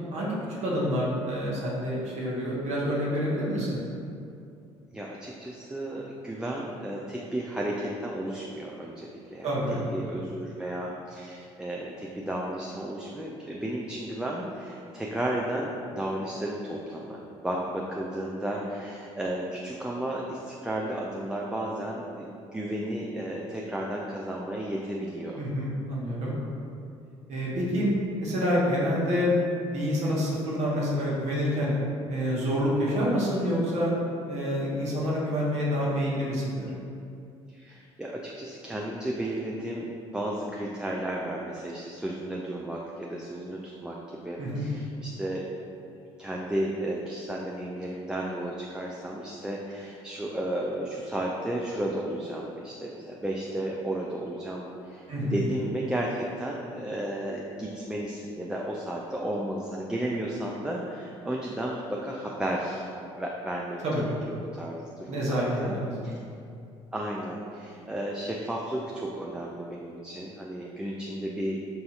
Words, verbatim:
Hangi küçük adımlar, eee, sende işe yarıyor? Biraz örnek verebilir misin? Ya, açıkçası güven, eee, tek bir hareketten oluşmuyor öncelikle. Yani Tabii. tek bir özür veya, eee, tek bir davranıştan oluşmuyor ki. Benim için güven tekrar eden davranışların toplamı. Bak bakıldığında, eee, küçük ama istikrarlı adımlar bazen, eee, güveni, eee, tekrardan kazanmaya yetebiliyor. Hı hı, anlıyorum. Eee, peki, mesela genelde bir insana sıfırdan mesela güvenirken, eee, zorluk yaşar mısın yoksa, eee, insanlara güvenmeye daha meyilli misindir? Ya, açıkçası kendimce belirlediğim bazı kriterler var. Mesela, işte, sözünde durmak ya da sözünü tutmak gibi. Hı hı. İşte, kendi, eee, kişisel deneyimlerimden yola çıkarsam, işte, şu, eee, şu saatte şurada olacağım, işte, mesela beşte orada olacağım Hı hı. dedim mi gerçekten, eee, gitmelisin ya da o saatte olmalısın. Hani, gelemiyorsan da önceden mutlaka haber ve vermek Tabii. gerekiyor bu tarz Nezaket durumlarda. evet. Aynen. Eee, şeffaflık çok önemli benim için. Hani, gün içinde bir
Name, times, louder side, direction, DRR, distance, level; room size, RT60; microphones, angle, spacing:
voice 1, 0.1-3.8 9.4-9.8 25.4-26.4 27.3-27.9 28.2-29.3 29.7-31.7 32.1-33.9 34.3-36.7 44.4-44.7 55.1-55.4 63.8-64.0 65.1-66.1, equal, 55° right, -6 dB, 0.9 m, -27 dB
voice 2, 4.9-25.4 37.5-45.5 45.9-62.9 63.2-65.8 66.0-66.2 66.9-71.6, right 1 dB, 5° right, -3 dB, 0.3 m, -33 dB
4.2 x 2.6 x 2.4 m, 2.5 s
hypercardioid pair, 55°, 14 cm